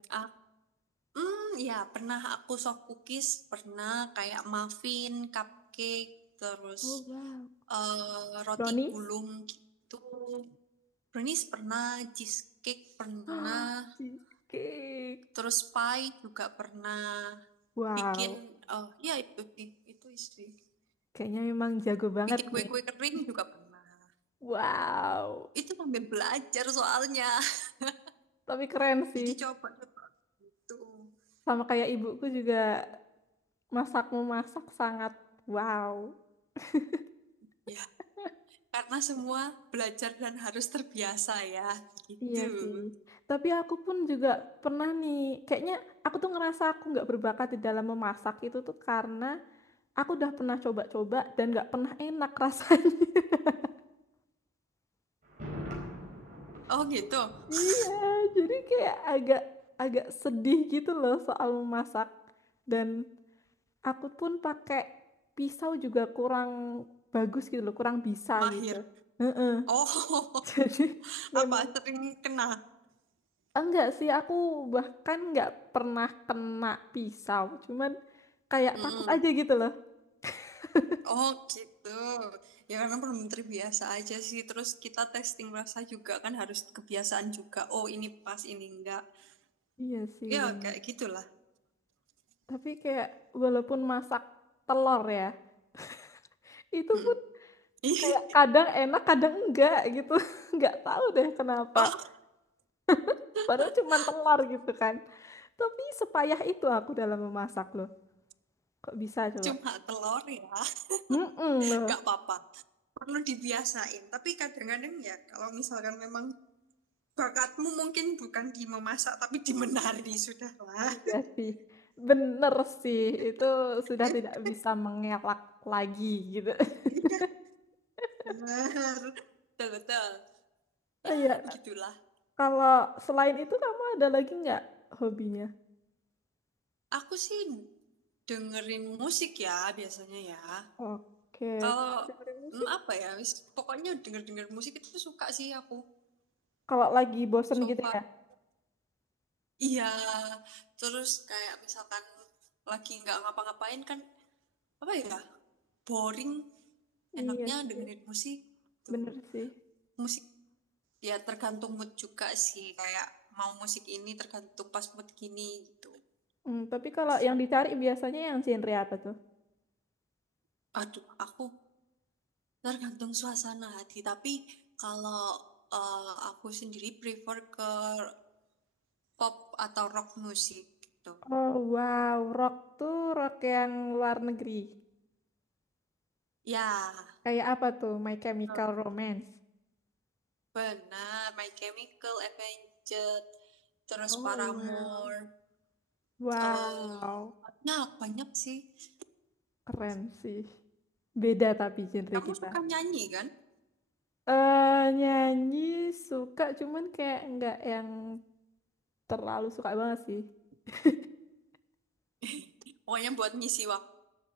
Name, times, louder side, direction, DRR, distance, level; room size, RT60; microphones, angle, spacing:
voice 1, 1.1-5.5 5.7-6.1 6.4-7.0 7.7-9.6 9.9-10.6 11.1-14.0 15.3-17.4 18.0-20.5 22.3-24.1 25.5-27.9 29.2-30.1 30.4-31.1 37.7-37.9 38.7-41.8 42.1-42.9 56.7-57.9 68.4-68.8 69.7-70.4 71.0-72.6 78.8-79.2 81.1-89.3 90.3-91.3 96.9-97.1 97.8-98.2 101.7-102.0 103.4-104.1 109.4-111.2 111.6-112.6 113.0-116.3 117.2-121.2 123.4-123.5 124.0-124.2 126.9-127.2 128.3-129.2 129.6-130.2 131.0-131.4 131.7-132.0 136.9-137.7 138.3-140.7 141.6-142.1 142.5-145.8 147.6-148.0 149.6-152.3 152.7-154.0 154.8-155.3 155.9-156.5 157.2-158.4 158.9-159.1 160.0-160.2 161.0-166.0 170.7-171.5 172.6-174.4 174.8-175.4 175.7-178.1 179.2-180.6 181.0-181.2 186.5-187.1 188.5-188.6 190.5-193.3 193.9-195.3 196.4-197.2 197.4-198.9 202.1-203.3 212.2-213.8, right 7 dB, 65° right, 18 dB, 0.5 m, -35 dB
voice 2, 6.8-7.5 8.6-8.9 13.3-13.7 14.0-14.2 14.5-15.2 17.8-18.4 21.1-22.7 24.4-25.5 28.5-29.4 31.5-32.9 33.7-34.5 34.8-35.1 35.5-36.1 36.6-37.0 38.2-38.3 42.2-42.9 43.3-49.4 50.0-53.0 53.3-53.5 57.5-59.4 59.8-62.1 62.7-63.0 63.8-64.8 65.4-66.9 67.1-68.8 69.2-69.7 70.5-70.9 71.3-71.7 73.5-78.0 78.5-79.7 80.2-80.9 89.8-90.7 92.5-93.1 93.3-94.2 94.7-95.3 95.7-96.2 96.5-97.2 98.0-101.9 102.9-103.2 103.5-107.9 108.9-109.5 111.1-111.9 121.1-121.5 122.0-125.4 125.7-126.9 128.0-128.3 131.0-131.6 132.4-134.6 134.9-135.5 140.8-141.0 141.4-141.7 142.3-142.7 146.7-148.0 157.1-157.9 158.9-159.5 166.5-169.1 181.3-182.5 182.8-184.7 187.3-189.2 194.1-195.1 196.2-197.3 199.7-200.4 201.2-202.6 204.3-208.2 209.1-210.2 210.7-211.0, left 3 dB, 15° left, 16 dB, 0.3 m, -30 dB
Thunder, 55.2-59.1 59.4-59.5, equal, 40° right, 4.4 m, -45 dB
12.0 x 8.2 x 7.6 m, 1.0 s
head